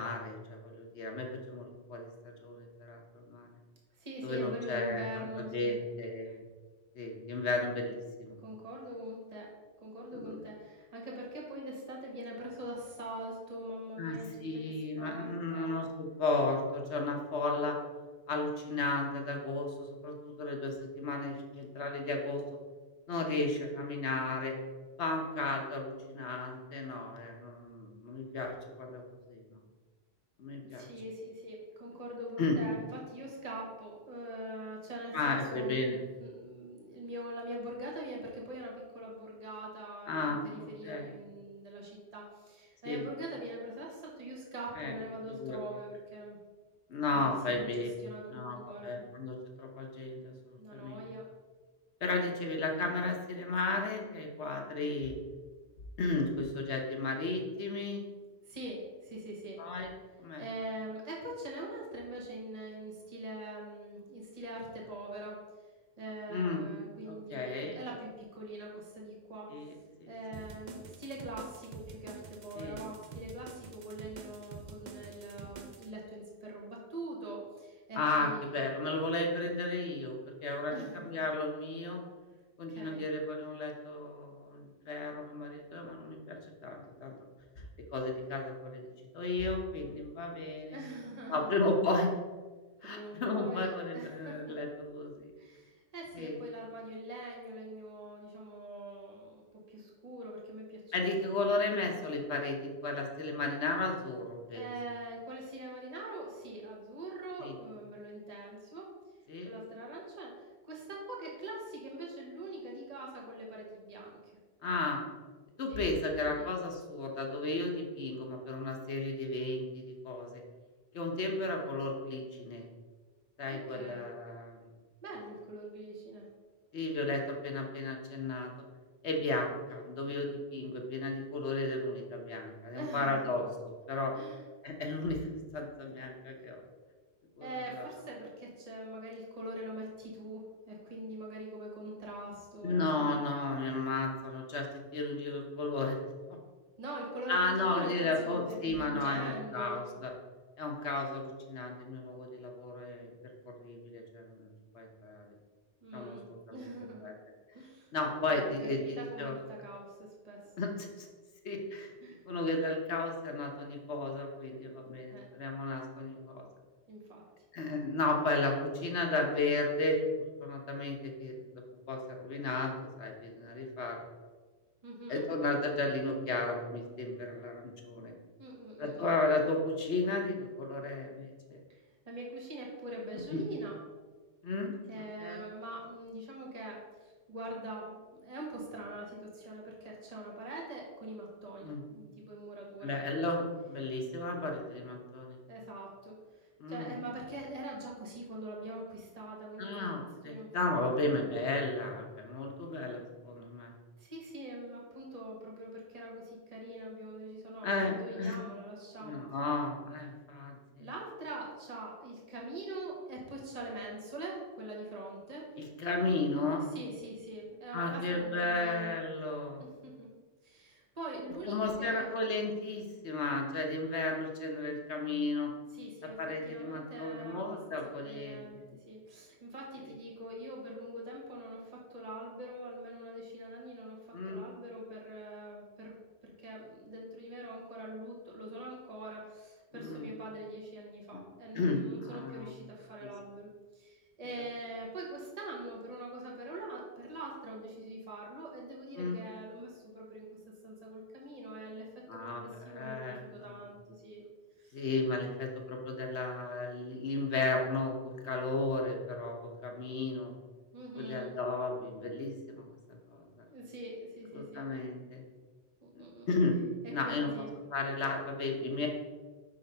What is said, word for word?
Mare, cioè voglio dire, a me piace molto qua stagione il peraltro il mare, Sì, dove sì, è non bello c'è tanta d'inverno, sì. gente. Sì, d'inverno è bellissimo. Concordo con te, concordo con Mh. te. Anche perché poi d'estate viene preso d'assalto, mamma Ma mia, tutte le sì, ma n non discoteche. lo sopporto, c'è una folla allucinante ad agosto, soprattutto le due settimane c centrali di agosto, non riesci a camminare, fa un caldo allucinante, no, eh, non non mi piace quando è così, no, non mi piace. Sì, sì, sì, concordo con te. Infatti io scappo, uhm, cioè nel Ah, e fai senso, bene. mhmm, il mio la mia borgata viene perché poi è una piccola borgata in Ah, periferia di okay. un della città. La mia Sì. borgata viene presa d'assalto, io scappo e me ne Ecco, vado figurati. altrove perché non No, si fai bene. gestiona più No, vabbè, quello. quando c'è troppa gente Una noia. assolutamente. Però dicevi la camera stile mare, che quadri coi soggetti marittimi Sì, sì, sì, sì. poi com'è? Ehm, e poi ce n'è un'altra invece in in stile mhmm, in stile arte povera. Ehm, Mh, quindi è okay. la più piccolina questa di qua. Sì, sì, sì. Ehm, stile classico più che arte povera, Sì. va, stile classico con legno con il il letto in s ferro battuto e Ah, che poi bello, me lo volevi prendere io, perché è ora di cambiarlo il mio. Continuo a Okay. dire voglio un letto in ferro, mio marito: "Eh, ma non mi piace tanto, tanto le cose di casa quelle decido io, quindi va bene." Ma prima o poi Prima o prima o poi poi. vorrei prendere il letto così. Eh sì, e poi Sì. l'armadio in legno, legno diciamo un po' più scuro, perché a me E piacciono di che colore hai messo le pareti? Quella stile marinaro azzurro penso. Ehm, quelle stile marinaro sì, azzurro, Sì. uhm, bello intenso, Sì. quell'altra arancione. Questa qua che è classica invece è l'unica di casa con le pareti bianche. Ah, tu Sì, pensa che è una sì. cosa assurda, dove io dipingo, ma per una serie di eventi, di cose, che un tempo era color glicine, sai quel Okay. Bello il color glicine. Sì, violetto appena appena accennato, è bianca, dove io dipingo è piena di colori ed è l'unica bianca. È un paradosso, però è è l'unica stanza bianca che ho. Eh, forse perché c'è magari il colore lo metti tu e quindi magari come contrasto No, no, mi ammazzano, cioè se tiro in giro il colore no. No, il colore Ah metti tu no, nel lì la senso co sì, ma no, è un dipingendo. caos, è un caos allucinante, il mio luogo di lavoro è impercorribile, cioè non ci puoi entrare, siamo Mh. assolutamente dovette no, poi ti Eh, ti vita dicevo comporta caos spesso. sì, dicono che dal caos è nato ogni cosa, quindi va bene, Eh. speriamo nasca ogni cosa. Infatti. Eh, no, poi la cucina dal verde, fortunatamente che dopo un po' s'è rovinato, sai bisogna rifare. È Mh-mh. tornato a giallino chiaro che mi stempera l'arancione. Mh, mh, La mh. tua la tua cucina di che colore è invece? La mia cucina è pure beggiolina Mh, okay. ehm, ma, mhmm, diciamo che guarda, è un po' strana la situazione perché c'è una parete con i mattoni, Mh. mhmm, tipo in muratura. Bello, bellissima la parete di mattoni. Esatto. Cioè, eh, Mh. ma perché era già così quando l'abbiamo acquistata, quindi Ah, sì. insomma No, vabbè, ma è bella, è molto bella secondo me. Sì, sì, ehm, appunto proprio perché era così carina abbiamo deciso: "No, la Eh. togliamo, la lasciamo." No, eh infatti. L'altra c'ha il camino e poi c'ha le mensole, quella di fronte. Il camino? Sì, sì, sì, è una Ah, casa che con il camino. bello. Poi l'unico Atmosfera che accoglientissima, cioè d'inverno accendere il camino, Sì, sì, la parete di effettivamente è mattoni, molto abbastanza accogliente. accogliente, sì. Infatti ti Sì. dico, io per lungo tempo non ho fatto l'albero, almeno una decina d'anni non ho fatto Mh. l'albero per per perché, mhmm, dentro di me ero ancora a lutto, lo sono ancora, ho perso mio Mh. padre dieci anni fa e non non sono più Ah, riuscita a fare capisco. l'albero. Ehm, poi quest'anno per una cosa per ola per l'altra ho deciso di farlo e devo dire che Mh. l'ho messo proprio in questa stanza col camino e l'effetto Ah, complessivo mi è piaciuto bello. tanto, sì. Sì, ma l'effetto proprio della l l'inverno col calore però, col camino, con gli Mh-mh. addobbi, bellissima questa cosa, Uhm, sì, sì, sì, sì. assolutamente. Mh, mh, mh. E No, io non quindi posso fare l'a vabbè i miei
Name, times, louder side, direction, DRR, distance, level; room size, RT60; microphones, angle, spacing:
voice 1, 0.0-2.1 2.4-3.5 4.2-5.0 5.3-6.4 6.9-8.4 10.1-10.4 14.0-17.8 18.3-22.4 23.1-24.5 25.0-29.0 29.3-29.6 30.4-30.9 32.4-32.6 35.1-36.0 40.1-41.1 42.8-43.0 44.7-44.9 45.3-45.6 46.9-47.9 48.3-51.0 52.0-55.1 56.0-58.0 59.6-59.9 60.2-60.4 66.3-66.6 67.1-67.8 69.5-70.4 72.6-72.8 77.9-82.0 82.6-87.2 87.6-87.7 87.9-90.8 91.3-92.1 92.8-95.3 96.1-96.4 100.9-104.7 107.4-107.5 109.3-109.5 114.6-115.0 115.6-120.4 120.9-122.7 123.4-124.6 126.7-128.5 129.0-134.1 134.6-136.6 137.4-137.5 137.8-137.9 142.6-144.7 144.9-146.0 147.3-150.1 150.6-153.1 153.5-154.5 154.7-155.2 155.9-156.7 157.0-157.1 157.9-159.4 160.6-161.1 161.4-161.9 162.3-166.5 167.5-170.0 170.4-171.6 171.9-172.7 173.0-174.0 175.1-178.1 178.8-181.6 183.3-183.4 184.4-185.4 191.6-191.8 192.8-195.4 196.6-196.9 199.6-203.7 207.6-208.4 209.0-210.9 215.6-216.7 217.7-219.7 221.4-225.5 226.2-228.4 234.1-234.4 239.7-240.1 241.1-241.2 241.5-242.5 243.0-243.1 249.0-249.2 252.1-253.6 254.7-260.3 260.9-262.7 263.1-263.5 264.3-265.2 265.9-266.6 266.9-268.9, left 3 dB, 70° left, 2 dB, 1.2 m, -34 dB
voice 2, 4.0-5.8 8.4-9.5 9.8-14.7 15.0-15.9 30.7-46.4 47.1-47.7 48.0-49.1 50.6-51.2 58.5-59.6 60.4-65.4 66.0-69.5 70.1-78.6 80.7-81.2 82.7-83.0 90.7-91.6 92.8-93.7 93.9-94.5 95.4-101.2 104.5-108.9 109.4-114.3 115.7-115.8 123.5-124.0 125.0-126.2 132.7-133.1 133.4-133.5 134.1-134.4 137.4-143.2 146.8-150.0 155.8-157.1 157.5-157.9 158.3-160.4 162.0-162.3 165.1-165.2 166.9-167.2 174.8-175.2 178.4-179.1 181.7-183.8 184.9-193.0 195.5-201.2 204.0-209.2 210.8-215.7 216.7-218.9 219.6-220.1 220.4-222.1 225.7-226.2 226.4-227.6 228.0-228.6 228.8-235.9 236.2-250.3 250.6-251.8 252.1-254.2 254.6-254.8 260.7-261.3 263.5-264.7 265.8-266.3 267.0-267.5, right 1 dB, 35° right, -3 dB, 1.2 m, -43 dB
sound 1, 70.3-75.9, right 5 dB, 55° right, 0.5 m, -47 dB
5.0 x 3.9 x 5.3 m, 1.3 s
omnidirectional pair, 1.2 m